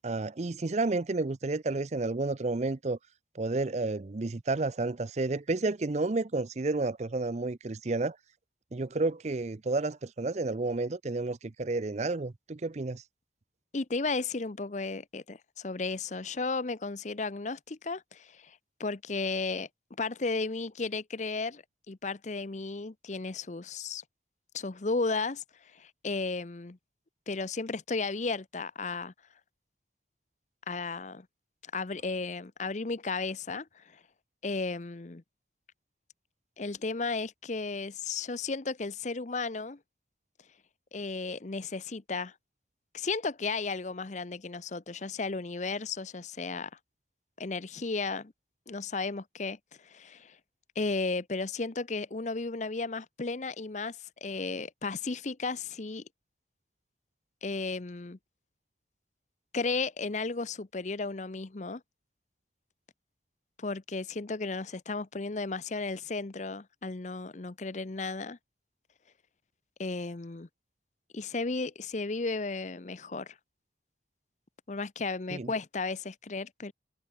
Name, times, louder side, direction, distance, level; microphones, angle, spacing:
voice 1, 0.0-3.0 3.3-8.2 8.7-13.0 75.3-75.5, right 3 dB, 40° right, 0.5 m, -31 dB
voice 2, 13.7-19.7 20.0-24.0 24.5-25.4 25.7-26.8 27.3-29.1 30.7-31.3 31.7-34.0 34.4-35.2 36.6-39.8 40.9-42.3 42.9-46.7 47.4-48.3 48.7-50.4 50.8-56.0 57.4-58.2 59.5-61.8 63.6-68.4 69.8-70.5 71.1-73.3 74.7-76.7, left 3 dB, 40° left, 0.7 m, -34 dB
head